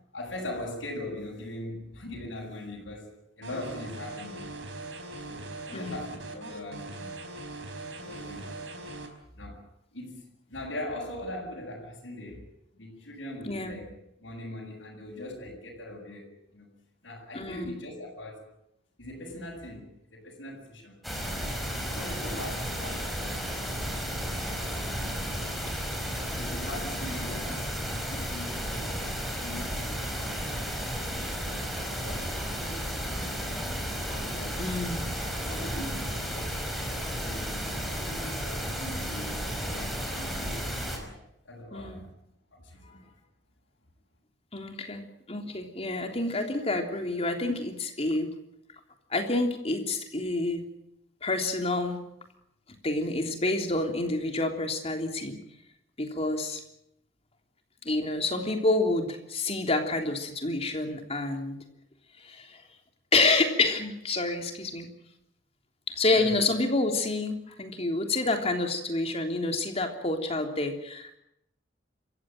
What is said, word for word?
At first, I was scared of you know giving giving out money because a lot of things happened. It happened for the last for the woman. Now it's now there are also other people that are passing there. The children will be Yeah. like money, money, and they will just like get out of there. You know. Now I feel it's just about it's a personal thing. It's a personal decision. So no matter who you are, if you you if you you choose to choose to that's about baptism. Okay. Okay. Yeah. I think I think I agree with you. I think it's a I think it's a personal thing. It's based on individual personality because you know some people would see that kind of situation and sorry, excuse me. So yeah, you know, some people would see, thank you, would see that kind of situation, you know, see that poor child there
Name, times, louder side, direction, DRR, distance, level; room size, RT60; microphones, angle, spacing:
voice 1, 0.1-4.6 5.3-7.2 8.0-8.9 9.3-9.6 9.9-16.7 17.0-18.5 19.0-21.1 21.4-21.6 21.9-23.7 24.2-24.6 25.7-25.8 26.1-30.8 31.4-31.6 31.9-33.7 34.0-34.8 35.3-36.7 37.2-40.7 41.0-42.1 42.5-43.1 66.0-66.5, left 1 dB, 75° left, -3 dB, 7.4 m, -41 dB
sound 1, 3.4-9.1, right 2 dB, 70° right, 5.1 m, -41 dB
voice 2, 5.7-6.0 13.4-13.7 17.3-17.8 34.6-35.1 41.7-42.0 44.5-45.0 45.3-48.3 49.1-50.6 51.2-52.0 52.8-55.4 56.0-56.6 57.8-61.5 62.2-62.6 63.1-64.9 65.9-71.2, left 2 dB, 30° left, 4 dB, 3.4 m, -28 dB
sound 2, 21.0-41.0, equal, ahead, 5.1 m, -33 dB
27.0 x 15.5 x 9.1 m, 0.78 s
head